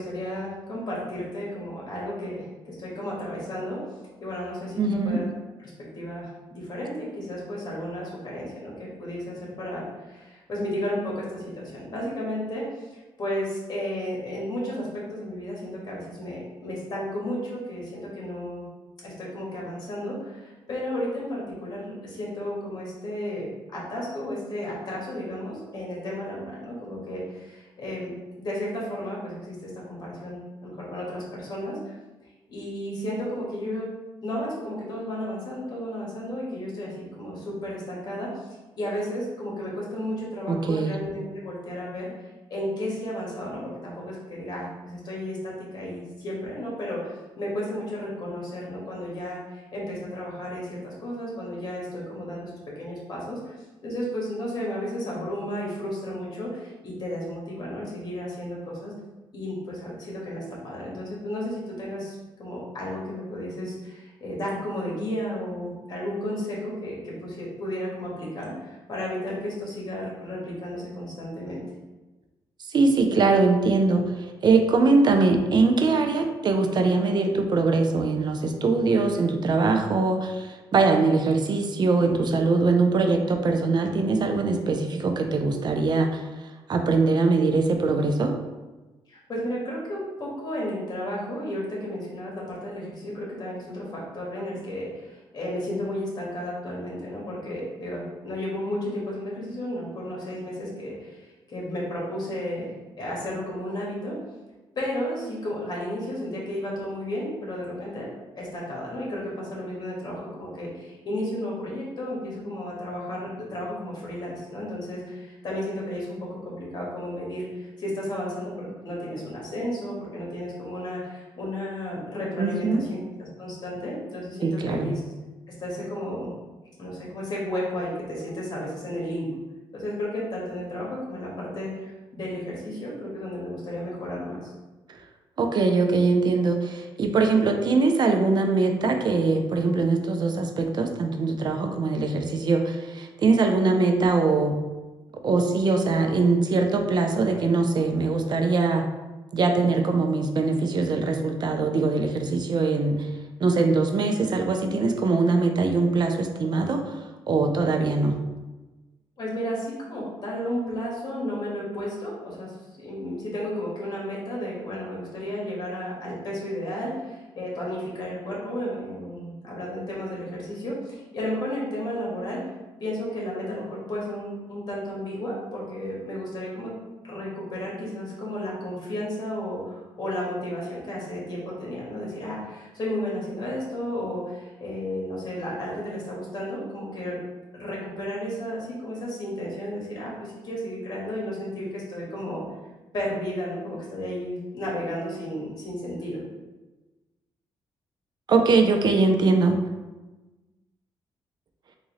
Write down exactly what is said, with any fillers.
gustaría compartirte como algo que, que estoy como atravesando y bueno, no sé si tú puedes Ujú. perspectiva diferente y quizás pues alguna sugerencia, ¿no? Que pudiese hacer para pues mitigar un poco esta situación. Básicamente, pues eh, en muchos aspectos de mi vida siento que a veces me, me estanco mucho, que siento que no estoy como que avanzando, pero ahorita en particular siento como este atasco o este atraso, digamos, en el tema laboral, ¿no? Como que eh, de cierta forma pues existe esta comparación a lo mejor con otras personas y siento como que yo no avanzo, como que todos van avanzando, todos van avanzando y que yo estoy así como súper estancada y a veces como que me cuesta mucho trabajo Okey. realmente voltear a ver en qué sí he avanzado, ¿no? Porque tampoco es que diga: "Ay, pues estoy estática y siempre", ¿no? Pero me cuesta mucho reconocer, ¿no? Cuando ya empecé a trabajar en ciertas cosas, cuando ya estoy como dando esos pequeños pasos. Entonces, pues, no sé, a veces abruma y frustra mucho y te desmotiva, ¿no? El seguir haciendo cosas y, pues, a siento que no está padre. Entonces, pues, no sé si tú tengas como algo que me pudieses, eh, dar como de guía o algún consejo que que pusie pudiera como aplicar para evitar que esto siga replicándose constantemente. Sí, sí, claro, entiendo. Eh, coméntame, ¿en qué área te gustaría medir tu progreso? ¿En los estudios, en tu trabajo, vaya, en el ejercicio, en tu salud o en un proyecto personal? ¿Tienes algo en específico que te gustaría aprender a medir ese progreso? Pues mira, creo que un poco en el trabajo, y ahorita que mencionabas la parte del ejercicio, creo que también es otro factor en el que, eh, me siento muy estancada actualmente, ¿no? Porque, digo, no llevo mucho tiempo haciendo ejercicio, a lo mejor unos seis meses que que me propuse hacerlo como un hábito, pero sí, como al inicio sentía que iba todo muy bien, pero de repente estancada, ¿no? Y creo que pasa lo mismo en el trabajo, como que inicio un nuevo proyecto, empiezo como a trabajar, trabajo como freelance, ¿no? Entonces, también siento que ahí es un poco complicado como medir si estás avanzando porque pues, no tienes un ascenso, porque no tienes como una, una Ujú. retroalimentación quizás constante. Entonces, Sí, siento que ahí claro. es- está ese como, no sé, como ese hueco ahí que te sientes a veces en el limbo. Entonces, creo que tanto en el trabajo como en la parte del ejercicio, creo que es donde me gustaría mejorar más. Okey, okey, entiendo. Y, por ejemplo, ¿tienes alguna meta que, por ejemplo, en estos dos aspectos, tanto en tu trabajo como en el ejercicio, tienes alguna meta o o sí, o sea, en cierto plazo de que, no sé, me gustaría ya tener como mis beneficios del resultado, digo, del ejercicio en, no sé, en dos meses, algo así? ¿Tienes como una meta y un plazo estimado o todavía no? Pues mira, así como tal un plazo no me lo he puesto, o sea, sí, mm, sí tengo como que una meta de, bueno, me gustaría llegar a al peso ideal, eh, tonificar el cuerpo, en en hablando en temas del ejercicio, y a lo mejor en el tema laboral, pienso que la meta a lo mejor puede ser un un tanto ambigua, porque me gustaría como recuperar quizás como la confianza o o la motivación que hace tiempo tenía, ¿no? Decir: "Ah, soy muy buena haciendo esto", o, eh, no sé, la a la gente le está gustando, como que recuperar esa sí, como esas intenciones de decir: "Ah, pues sí quiero seguir creando", y no sentir que estoy como perdida, ¿no? Como que estoy ahí navegando sin sin sentido. Okey, okey, entiendo.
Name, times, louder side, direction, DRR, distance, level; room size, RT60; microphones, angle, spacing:
voice 1, 0.0-3.8 4.2-5.2 5.6-18.7 19.0-23.5 23.7-28.1 28.4-32.0 32.5-33.9 34.2-38.5 38.8-53.5 53.8-58.9 59.3-71.6 89.1-104.2 104.7-108.1 108.3-125.0 125.5-126.3 126.8-129.3 129.7-134.5 159.2-172.5 172.8-176.7 177.0-187.2 187.5-192.4 192.9-196.2, left 1 dB, 45° left, -4 dB, 1.5 m, -33 dB
voice 2, 4.8-5.2 40.5-41.0 72.7-86.2 86.7-88.4 122.4-122.8 124.4-124.9 135.4-144.6 145.2-148.9 149.3-153.1 153.4-157.0 157.3-158.2 198.3-199.6, right 3 dB, 50° right, 5 dB, 0.5 m, -22 dB
3.6 x 2.6 x 3.1 m, 1.1 s
cardioid pair, 85°, 10 cm